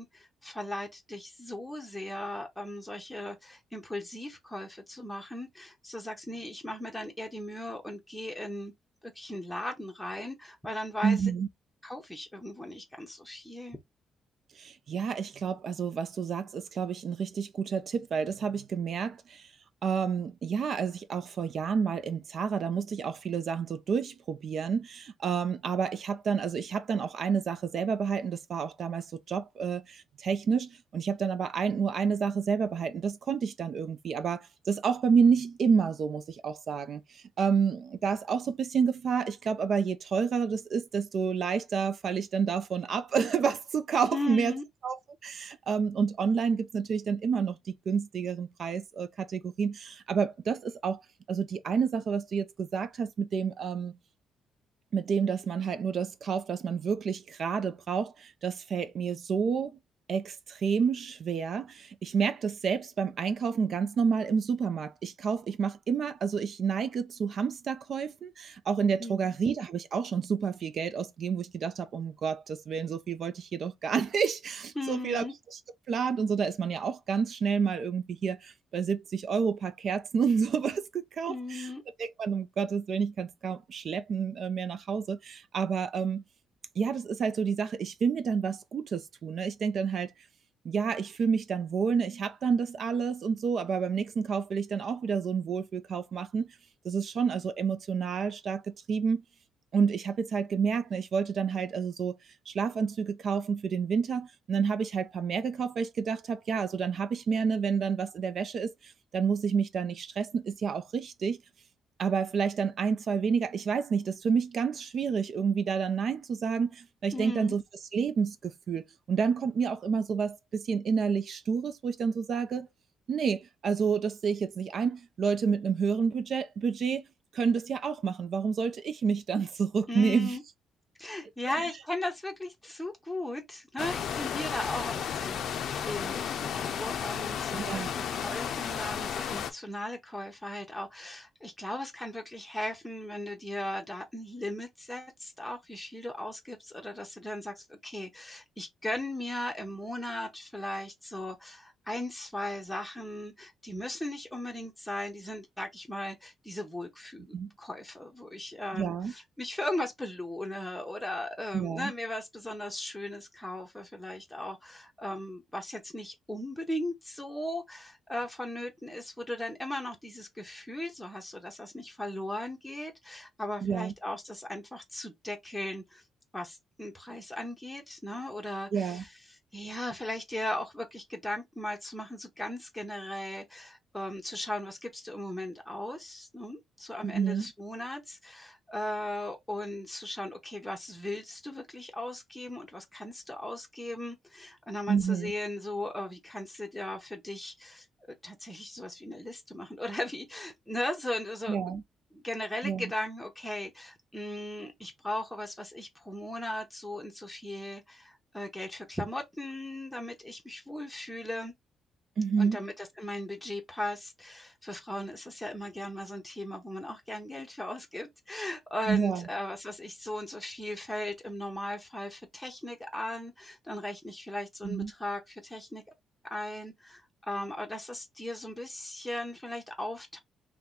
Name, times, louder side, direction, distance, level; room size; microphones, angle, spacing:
voice 1, 0.0-8.7 9.0-11.3 11.8-13.8 44.1-44.6 69.0-69.3 74.7-75.3 81.3-81.8 117.1-117.6 129.9-130.4 131.0-176.0 176.3-197.9 198.2-201.8 202.1-211.5 212.4-225.8 226.3-230.2, left 1 dB, 5° left, 0.8 m, -37 dB
voice 2, 11.0-11.5 14.6-19.5 19.8-44.5 44.8-51.0 51.3-54.0 54.9-59.8 60.1-75.3 75.9-81.7 82.0-86.2 86.8-90.1 90.6-96.5 96.8-99.2 99.7-102.2 102.5-111.4 112.0-117.6 117.9-122.7 123.1-127.1 127.3-130.4 131.5-131.7 137.5-137.9 157.3-157.5 158.7-159.1 161.5-161.9 173.6-173.9 178.7-179.0 187.0-187.5 194.9-195.3 201.5-201.8 202.6-202.9 212.2-212.6 218.9-219.2 224.6-224.9, right 6 dB, 55° right, 0.4 m, -29 dB
sound 1, 133.8-139.5, left 8 dB, 70° left, 0.5 m, -33 dB
2.9 x 2.1 x 3.7 m
cardioid pair, 90°, 0 cm